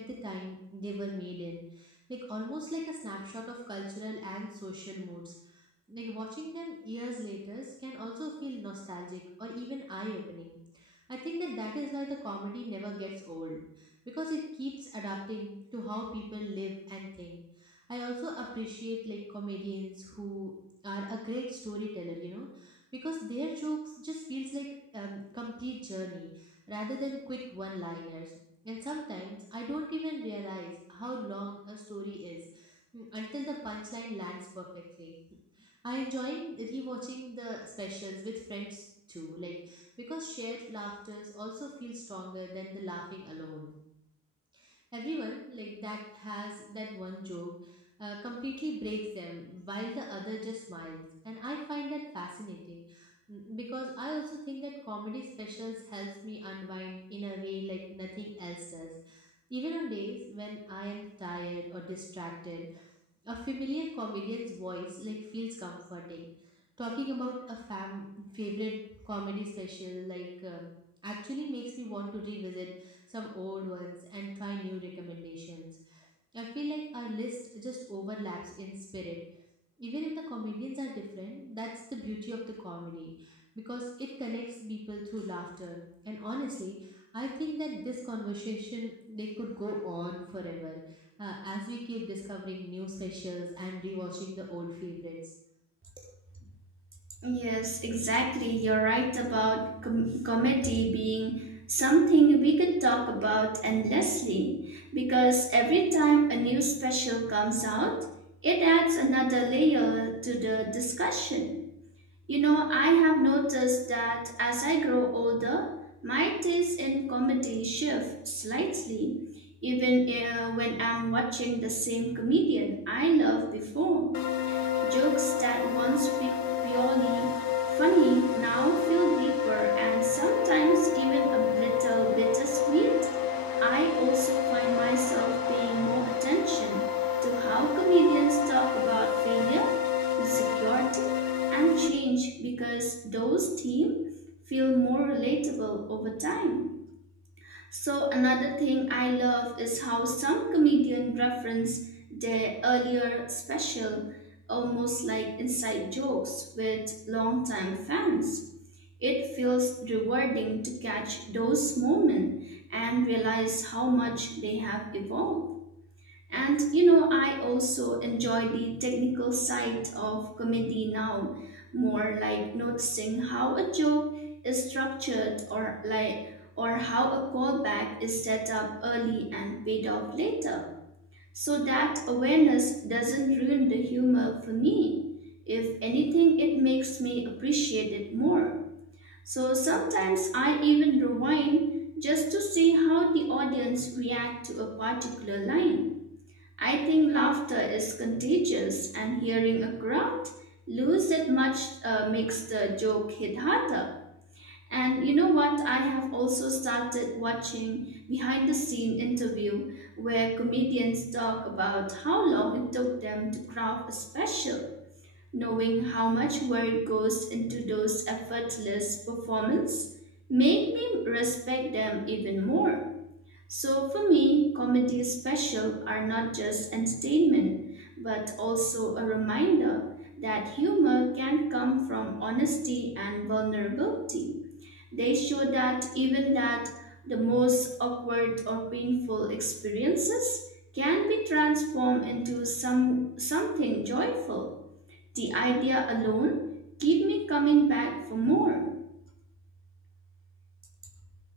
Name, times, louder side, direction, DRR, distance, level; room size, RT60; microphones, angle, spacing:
voice 1, 0.0-20.5 20.8-24.7 24.9-28.3 28.6-43.8 44.5-62.9 63.2-68.8 69.0-70.7 71.0-76.1 76.3-79.4 79.8-95.2, equal, 10° right, -2 dB, 3.2 m, -39 dB
voice 2, 97.2-108.0 108.4-111.5 112.3-115.7 116.0-119.2 119.6-124.1 124.4-127.3 127.8-133.0 133.6-136.9 137.2-139.7 140.2-141.2 141.5-144.0 144.5-146.7 147.4-151.8 152.1-154.0 154.5-158.4 159.0-165.4 166.3-174.1 174.4-180.7 181.3-185.0 185.5-188.5 189.0-191.7 192.0-195.9 196.6-200.2 200.7-203.9 204.4-214.6 215.3-219.9 220.3-222.8 223.5-229.8 230.2-234.3 234.6-240.4 240.7-244.5 245.1-246.4 246.8-248.7, right 2 dB, 25° right, 1 dB, 4.2 m, -27 dB
sound 1, 124.1-141.9, left 10 dB, 45° left, 1.7 m, -29 dB
17.5 x 8.4 x 5.0 m, 0.80 s
hypercardioid pair, 45°, 45 cm